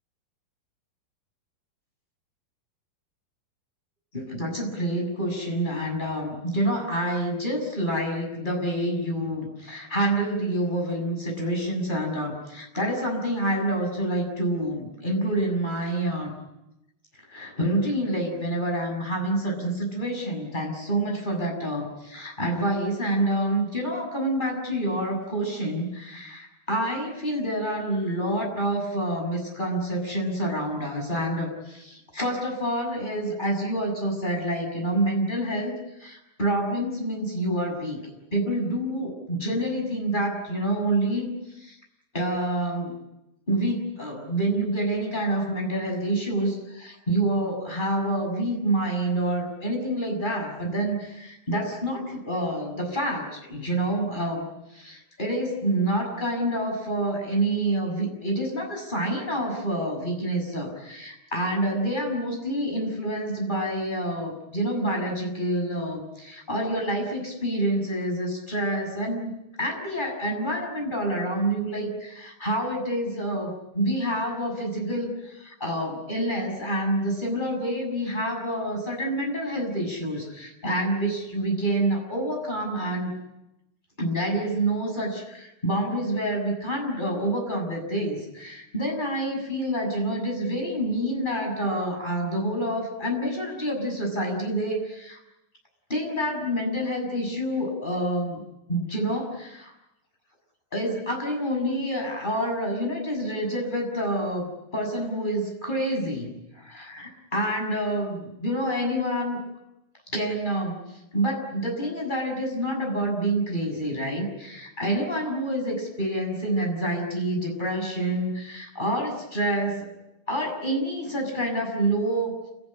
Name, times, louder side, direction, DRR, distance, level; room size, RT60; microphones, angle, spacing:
voice 1, 4.1-16.3 17.3-35.7 36.0-38.0 38.3-41.3 41.6-41.7 42.1-42.9 43.5-54.4 54.7-69.3 69.6-83.1 84.0-95.2 95.9-98.4 98.7-99.7 100.7-109.4 110.1-119.9 120.3-122.3, right 1 dB, 10° left, 1 dB, 6.7 m, -27 dB
28.5 x 18.0 x 9.9 m, 0.90 s
omnidirectional pair, 5.2 m